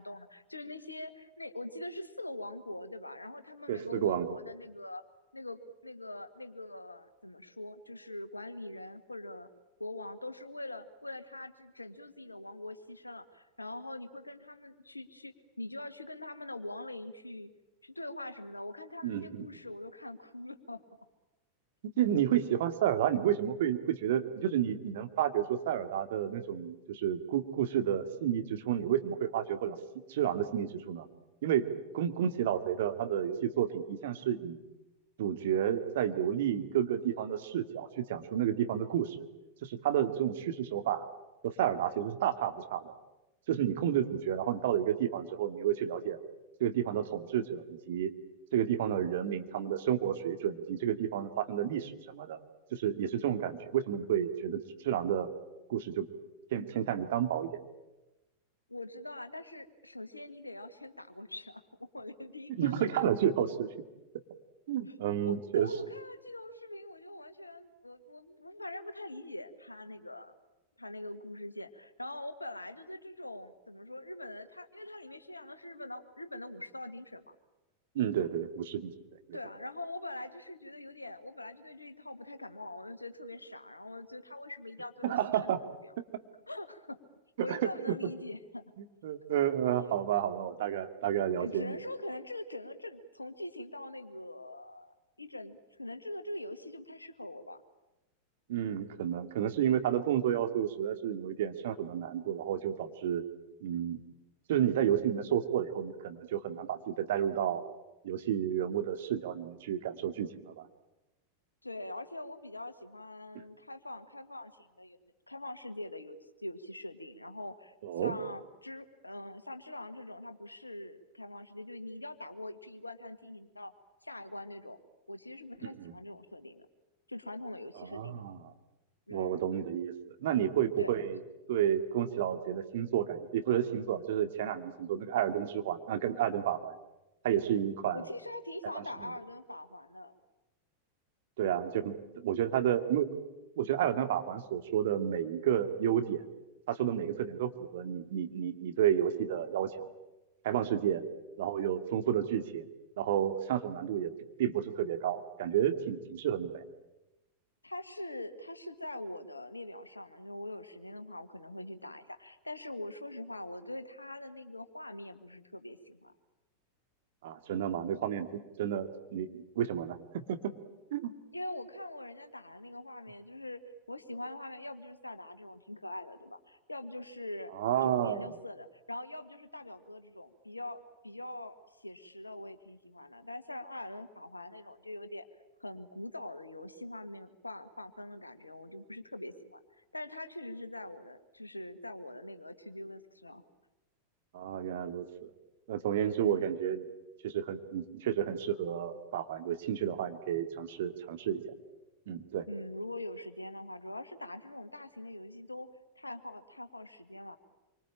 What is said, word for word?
就是那些那我记得是四个王国对吧？然后他们对四个王国的那个那个那个那个怎么说？就是管理人或者国王都是为了为了他拯救自己的王国牺牲了，然后你会跟他们去去，你就要去跟他们的亡灵去去对话什么的。我看他们这些故事，我都看哭了。就你会喜欢塞尔达，你为什么会会觉得，就是你你能发掘出塞尔达的那种就是故故事的细腻之处，你为什么会发掘不了只狼的细腻之处呢？因为宫宫崎老贼的他的游戏作品一向是以主角在游历各个地方的视角去讲述那个地方的故事，就是他的这种叙事手法和塞尔达其实是大差不差的。就是你控制主角，然后你到了一个地方之后，你会去了解这个地方的统治者以及这个地方的人民他们的生活水准以及这个地方发生的历史什么的，就是也是这种感觉。为什么你会觉得只狼的故事就偏偏向于单薄一点？我知道啊，但是首先你得要先打过去啊。我那个第一你不是看了剧透视频？嗯，确实。我看了剧透视频，我就完全我我我反正不太理解他那个他那个故事线。然后我本来就对这种怎么说日本的，它因为它里面宣扬的是日本的日本的武士道精神嘛。嗯，对对，武士精神。对啊，然后我本来就是觉得有点，我本来就对这一套不太感冒，我就觉得特别傻，然后就他为什么一定要做到这样？不理解。呃呃，好吧好吧，我大概大概了解你。说可能这个整个这个从剧情到那个一整，可能这个这个游戏就不太适合我吧。嗯，可能可能是因为它的动作要素实在是有一点上手的难度，然后就导致嗯，就是你在游戏里面受挫了以后，你可能就很难把自己再带入到游戏人物的视角里面去感受剧情了吧？对，而且我比较喜欢开放、开放型的游、开放世界的游游戏设定。然后像只嗯像只狼这种，它不是开放世界，就是你一定要打过这一关才进行到下一关那种。我其实是不太喜欢这种设定的，就传统的游戏设定。啊，我我懂你的意思。那你会不会对宫崎老贼的新作感，也不是新作，就是前两年新作那个《艾尔登之环》，那跟《艾尔登法环》，它也是一款开放世界。对啊，就我觉得它的，因为我觉得《艾尔登法环》所说的每一个优点，他说的每个特点都符合你你你你对游戏的要求，开放世界，然后有丰富的剧情，然后上手难度也并不是特别高，感觉挺挺适合你的。它是它是在我的列表上的，如果我有时间的话，我可能会去打一下。但是我说实话，我对它的那个画面不是特别喜欢。啊，真的吗？那画面真的，你为什么呢？因为我看过人家打的那个画面，就是我喜欢的画面，要不就是塞尔达这种挺可爱的，对吧？要不就是啊六色的，然后要不就是大表哥这种比较比较写实的，我也挺喜欢的。但是塞尔达跟法环那种就有点很古早的游戏画面画画风的感觉，我就不是特别喜欢。但是它确实是在我的就是在我的那个 to do list 上。啊，原来如此。那总而言之，我感觉确实很，嗯，确实很适合法环。有兴趣的话，你可以尝试尝试一下。嗯，对。嗯，如果有时间的话，主要是打这种大型的游戏都太耗太耗时间了。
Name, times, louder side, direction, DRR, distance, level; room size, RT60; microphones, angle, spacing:
voice 1, 0.0-5.0 5.3-9.5 9.8-17.5 17.8-20.8 58.7-63.5 65.2-70.3 70.8-77.3 79.3-85.9 86.5-87.0 87.4-88.7 91.4-97.6 111.6-115.0 115.3-117.7 118.0-123.7 124.0-124.8 125.1-126.7 127.1-128.3 129.1-129.5 130.8-130.9 137.9-140.1 157.6-166.1 171.3-173.6 173.9-177.5 177.8-185.2 185.6-193.4 196.2-196.5 202.5-205.7 205.9-207.4, left 1 dB, 85° left, 11 dB, 1.7 m, -43 dB
voice 2, 3.7-4.3 19.0-19.5 22.0-29.8 30.1-31.0 31.4-31.7 31.9-34.6 35.2-39.3 39.6-41.1 41.4-42.9 43.5-46.2 46.6-48.1 48.5-52.4 52.7-55.3 55.7-56.1 56.5-57.6 62.6-63.5 64.7-65.7 78.0-78.9 85.0-85.6 87.4-87.9 88.8-91.8 98.5-103.2 103.6-104.0 104.5-107.6 108.0-110.7 117.8-118.2 125.8-125.9 127.9-128.4 129.1-129.9 130.2-131.2 131.5-136.7 137.2-138.0 138.7-138.8 141.4-143.2 143.6-146.2 146.7-149.9 150.4-151.0 151.4-152.7 153.0-154.1 154.4-156.6 167.2-170.4 170.9-171.1 177.5-178.3 194.3-195.3 195.7-196.8 197.2-201.4 202.1-202.5, right 10 dB, 55° right, 7 dB, 2.2 m, -31 dB
26.5 x 25.0 x 8.9 m, 1.0 s
figure-of-eight pair, 90°, 0 cm